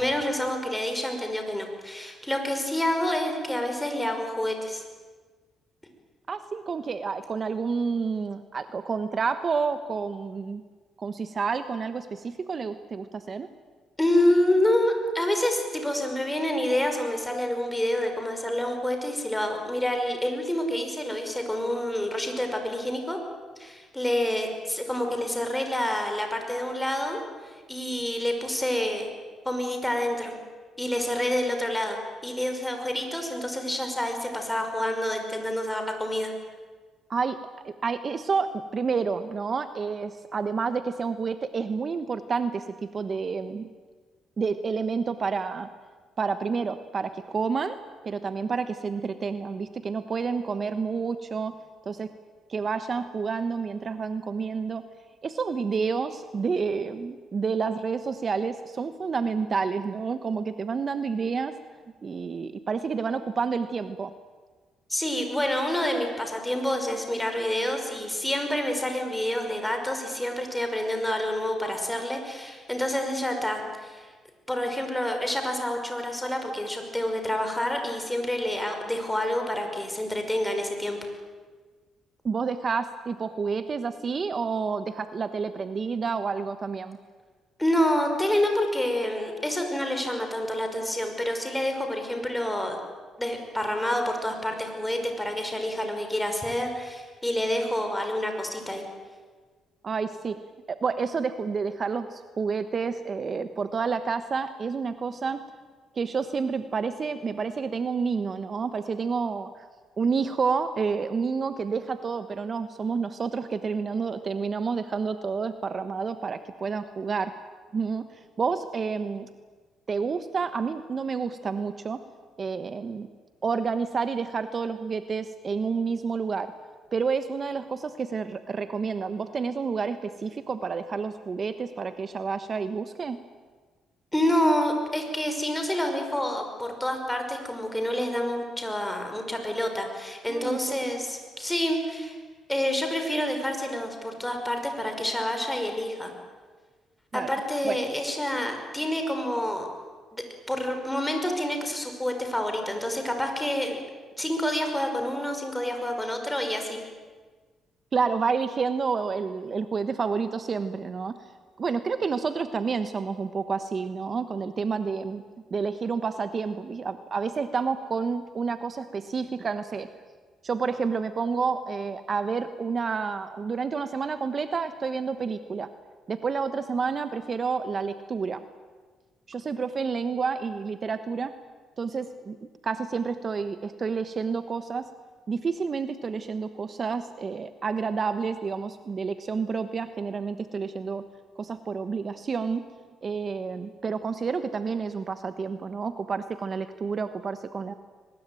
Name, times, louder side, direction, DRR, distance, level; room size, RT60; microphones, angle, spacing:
voice 1, 0.0-4.8 14.0-23.2 23.6-29.1 29.5-30.3 30.8-36.3 64.9-74.1 74.5-81.0 87.6-92.8 93.2-98.8 134.1-142.2 142.5-146.1 147.1-149.7 150.1-153.8 154.2-156.8, left 1 dB, 5° left, 4 dB, 5.5 m, -28 dB
voice 2, 6.3-10.6 11.0-13.5 37.1-37.4 37.6-43.7 44.4-45.7 46.2-47.8 48.0-51.5 51.8-52.1 52.5-54.8 55.2-61.5 62.0-64.1 82.2-87.0 99.8-100.4 100.7-105.4 105.9-109.5 110.0-117.3 117.7-118.1 118.4-119.3 119.9-122.0 122.4-123.1 123.4-126.5 126.9-133.2 140.3-140.9 147.1-147.3 147.6-147.8 157.9-161.2 161.6-165.2 165.5-169.9 170.4-175.7 176.1-178.4 179.3-181.3 181.8-184.9 185.3-191.0 191.4-192.6 193.0-197.7, right 5 dB, 40° right, 10 dB, 1.1 m, -29 dB
22.5 x 20.5 x 9.2 m, 1.4 s
cardioid pair, 90°, 0 cm